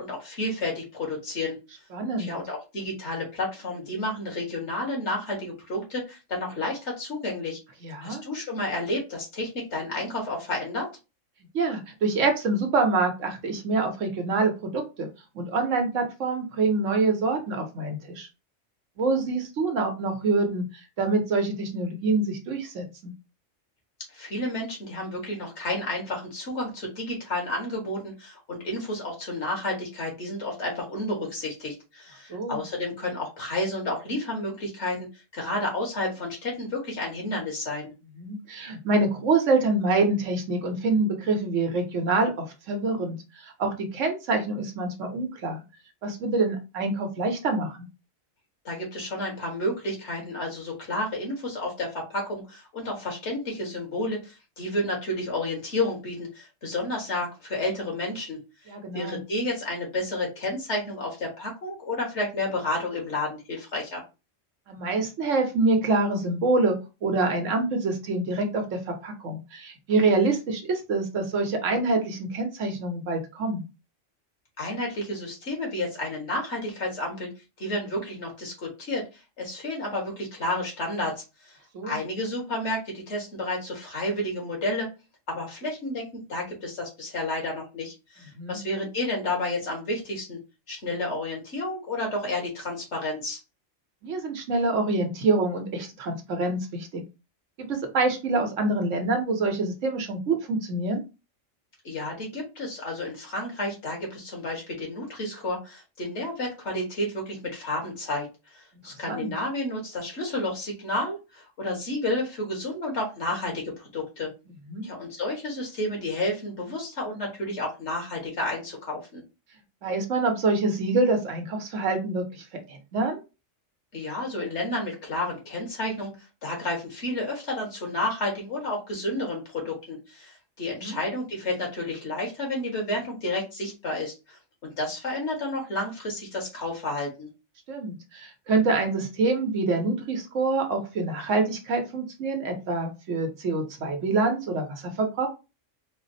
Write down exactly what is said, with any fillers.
und auch vielfältig produzieren. Ja, Spannend. und auch digitale Plattformen, die machen regionale, nachhaltige Produkte dann auch leichter zugänglich. Ach Hast ja? du schon mal erlebt, dass Technik deinen Einkauf auch verändert? Ja, durch Apps im Supermarkt achte ich mehr auf regionale Produkte und Online-Plattformen bringen neue Sorten auf meinen Tisch. Wo siehst du noch noch Hürden, damit solche Technologien sich durchsetzen? Viele Menschen, die haben wirklich noch keinen einfachen Zugang zu digitalen Angeboten und Infos auch zur Nachhaltigkeit. Die sind oft einfach unberücksichtigt. Ach so, Außerdem können auch Preise und auch Liefermöglichkeiten gerade außerhalb von Städten wirklich ein Hindernis sein. mhm. Meine Großeltern meiden Technik und finden Begriffe wie regional oft verwirrend. Auch die Kennzeichnung ist manchmal unklar. Was würde den Einkauf leichter machen? Da gibt es schon ein paar Möglichkeiten, also so klare Infos auf der Verpackung und auch verständliche Symbole, die würden natürlich Orientierung bieten, besonders ja für ältere Menschen. Ja, Wäre genau. dir jetzt eine bessere Kennzeichnung auf der Packung oder vielleicht mehr Beratung im Laden hilfreicher? Am meisten helfen mir klare Symbole oder ein Ampelsystem direkt auf der Verpackung. Wie realistisch ist es, dass solche einheitlichen Kennzeichnungen bald kommen? Einheitliche Systeme wie jetzt eine Nachhaltigkeitsampel, die werden wirklich noch diskutiert. Es fehlen aber wirklich klare Standards. Ach so. Einige Supermärkte, die testen bereits so freiwillige Modelle, aber flächendeckend, da gibt es das bisher leider noch nicht. Was Mhm. wäre dir denn dabei jetzt am wichtigsten? Schnelle Orientierung oder doch eher die Transparenz? Mir sind schnelle Orientierung und echte Transparenz wichtig. Gibt es Beispiele aus anderen Ländern, wo solche Systeme schon gut funktionieren? Ja, die gibt es. Also in Frankreich, da gibt es zum Beispiel den Nutri-Score, den Nährwertqualität wirklich mit Farben zeigt. Interessant. Skandinavien nutzt das Schlüssellochsignal oder Siegel für gesunde und auch nachhaltige Produkte. Mhm. Ja, und solche Systeme, die helfen, bewusster und natürlich auch nachhaltiger einzukaufen. Weiß man, ob solche Siegel das Einkaufsverhalten wirklich verändern? Ja, so in Ländern mit klaren Kennzeichnungen, da greifen viele öfter dann zu nachhaltigen oder auch gesünderen Produkten. Die Mhm. Entscheidung, die fällt natürlich leichter, wenn die Bewertung direkt sichtbar ist. Und das verändert dann auch langfristig das Kaufverhalten. Stimmt. Könnte ein System wie der Nutri-Score auch für Nachhaltigkeit funktionieren, etwa für C O zwei Bilanz oder Wasserverbrauch?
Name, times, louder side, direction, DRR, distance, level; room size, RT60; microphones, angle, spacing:
voice 1, 0.0-1.6 2.2-7.6 8.0-10.9 24.1-35.1 35.3-37.9 48.7-58.4 58.9-64.0 74.6-77.3 77.6-79.0 79.4-81.6 81.8-84.9 85.3-90.4 90.7-93.4 101.8-114.3 114.8-119.2 123.9-126.1 126.4-137.3, left 1 dB, 60° left, -1 dB, 1.8 m, -31 dB
voice 2, 1.9-2.4 7.8-8.2 11.5-15.1 15.3-18.3 19.0-20.6 21.0-23.1 32.3-32.6 38.2-45.6 46.0-47.8 58.7-59.2 64.7-73.6 81.7-82.0 88.4-88.6 94.0-97.0 97.6-101.0 109.1-109.3 114.7-114.9 119.8-123.2 130.8-131.0 137.7-145.3, right 3 dB, 75° right, 4 dB, 1.2 m, -26 dB
4.1 x 2.0 x 4.0 m, 0.28 s
omnidirectional pair, 1.3 m